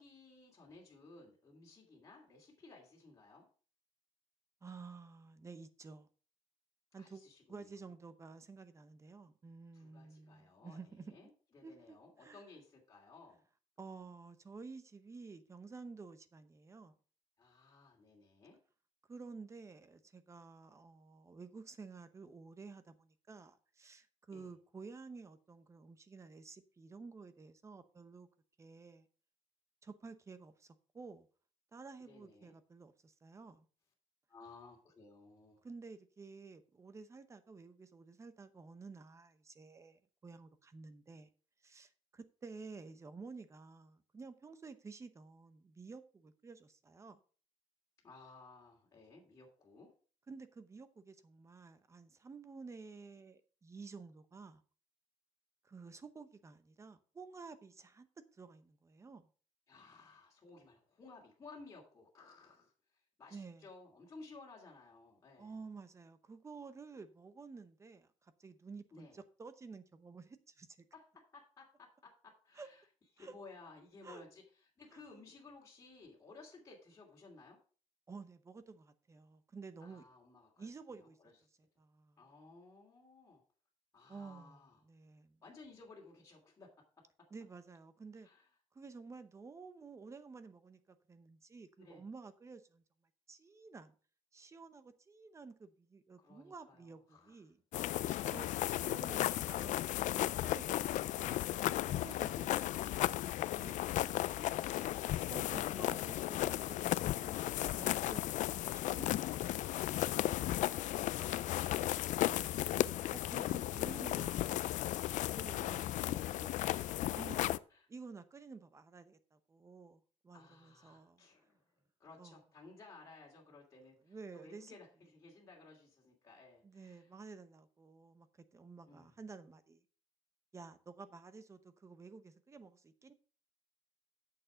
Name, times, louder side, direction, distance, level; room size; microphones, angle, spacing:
voice 1, 0.0-3.5 7.0-7.7 9.7-10.8 11.0-13.4 17.4-18.6 24.3-24.5 32.0-32.5 34.3-35.6 48.0-49.9 59.7-65.5 68.9-69.2 70.9-72.8 73.2-77.6 79.8-81.3 82.2-83.4 83.9-84.8 85.4-86.7 87.0-87.1 88.2-88.5 91.8-92.0 96.2-97.4 116.3-116.9 117.7-117.9 120.3-121.6 122.0-127.1 128.9-129.2, left 3 dB, 25° left, 2.7 m, -58 dB
voice 2, 4.6-6.1 6.9-7.2 7.5-11.2 11.6-12.4 13.8-16.9 19.1-28.3 28.6-29.1 29.8-31.3 31.7-33.7 35.6-41.3 41.6-47.2 50.3-54.6 55.6-59.3 63.3-63.7 65.4-70.9 72.5-72.7 73.2-73.3 74.0-74.2 74.9-75.2 78.1-80.0 80.6-81.2 81.6-82.2 84.1-85.4 87.3-88.3 88.7-92.8 93.3-93.9 94.3-97.6 97.9-101.7 101.9-102.5 102.9-103.8 105.3-109.1 112.2-112.6 112.8-114.9 115.4-116.2 117.1-117.5 117.9-121.3 122.2-122.4 124.1-124.8 126.6-128.3 128.5-129.8 130.5-133.1, right 4 dB, 25° right, 0.8 m, -52 dB
sound 1, 97.7-117.6, left 14 dB, 85° left, 0.4 m, -35 dB
8.5 x 6.9 x 5.0 m
cardioid pair, 165°, 13 cm